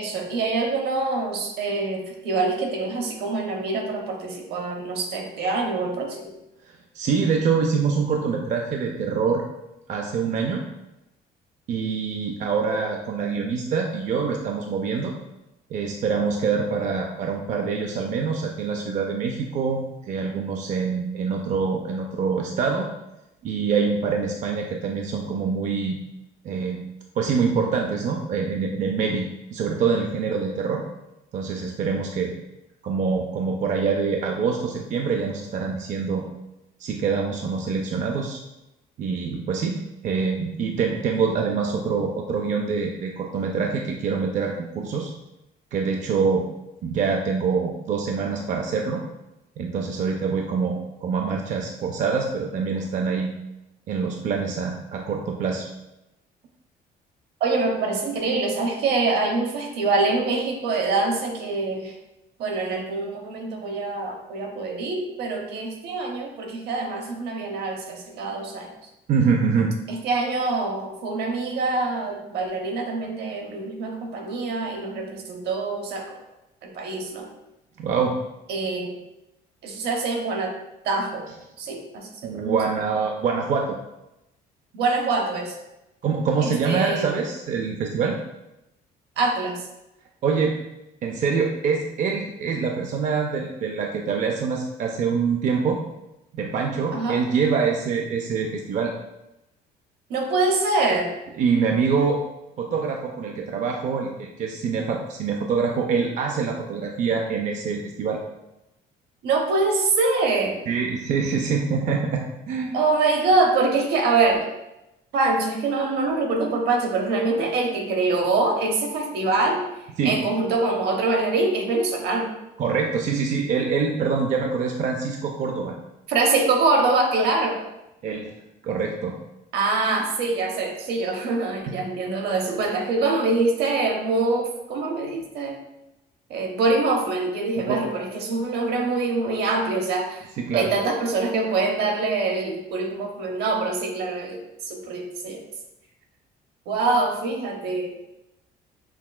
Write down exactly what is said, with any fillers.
Eso, ¿y hay algunos eh, festivales que tengas así como en la mira para participar, no sé, este año o el próximo? Sí, de hecho hicimos un cortometraje de terror hace un año y ahora con la guionista y yo lo estamos moviendo. Eh, esperamos quedar para, para un par de ellos al menos aquí en la Ciudad de México, eh, algunos en, en otro, en otro estado y hay un par en España que también son como muy, eh, pues sí, muy importantes, ¿no? Eh, en, en el medio y sobre todo en el género de terror. Entonces esperemos que como, como por allá de agosto, septiembre ya nos estarán diciendo si quedamos o no seleccionados. Y pues sí, eh, y te- tengo además otro, otro guión de, de cortometraje que quiero meter a concursos, que de hecho ya tengo dos semanas para hacerlo. Entonces ahorita voy como, como a marchas forzadas, pero también están ahí en los planes a, a corto plazo. Oye, me parece increíble. ¿Sabes que hay un festival en México de danza que, bueno, en algún momento voy a, voy a poder ir, pero que este año, porque es que además es una bienal, se hace cada dos años. Este año fue una amiga bailarina también de mi misma compañía y nos representó, o sea, el país, ¿no? Wow. Eh, Eso se hace en Guanatajo, sí, así se pronuncia. Guana- Guanajuato. Guanajuato es. ¿Cómo, cómo se llama, Este, sabes, el festival? Atlas. Oye, en serio, es él, es la persona de, de la que te hablé hace, unas- hace un tiempo, de Pancho, él Ajá. lleva ese, ese festival. No puede ser. Y mi amigo fotógrafo con el que trabajo, el, el que es cinefa- cinefotógrafo, él hace la fotografía en ese festival. No puede ser. Sí, sí, sí, sí. Oh my God, porque es que, a ver, Pancho, es que no, no lo recuerdo por Pancho, pero realmente el que creó ese festival en Sí, conjunto con otro bailarín es venezolano. correcto, sí, sí, sí. Él, él, perdón, ya me acordé, es Francisco Córdoba. Francisco Córdoba, claro. Él, correcto. Ah, sí, ya sé, sí, yo ya entiendo lo de su cuenta. Es que cuando me dijiste Move, ¿cómo me dijiste? Eh, Body Movement, yo dije, bueno, pero es que es un nombre muy, muy amplio, o sea, Sí, hay claro. tantas personas que pueden darle el Body Movement. No, pero sí, claro, el- su proyecto se llama así. Wow, fíjate.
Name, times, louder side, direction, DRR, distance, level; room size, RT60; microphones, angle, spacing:
voice 1, 0.0-6.3 57.4-62.0 62.4-68.7 69.9-76.2 76.6-77.3 78.5-78.9 79.6-80.5 80.8-81.2 81.6-82.6 84.7-85.5 86.4-87.2 89.2-89.6 96.9-97.2 100.1-101.1 109.2-110.5 112.7-114.5 115.1-119.6 120.0-122.3 126.1-127.6 129.5-135.6 136.3-140.3 140.5-144.4 144.6-145.4 146.7-147.9, right 3 dB, 75° right, 2 dB, 0.8 m, -24 dB
voice 2, 6.6-9.4 9.9-10.6 11.7-15.1 15.7-22.9 23.4-26.0 26.4-26.8 27.2-30.8 31.3-32.3 32.8-36.2 36.8-38.4 39.0-39.8 40.0-45.1 45.7-46.5 46.8-49.0 49.6-53.3 53.9-55.7 69.1-69.8 77.8-78.2 82.2-83.8 86.0-88.2 90.2-90.6 91.0-95.8 96.3-98.9 101.4-102.2 102.6-108.2 110.7-112.8 120.0-120.1 122.6-125.8 128.0-128.3 128.6-129.2 137.6-137.8 140.4-140.7, right 5 dB, 50° right, 2 dB, 0.4 m, -25 dB
5.7 x 2.3 x 2.2 m, 0.93 s
cardioid pair, 110°, 17 cm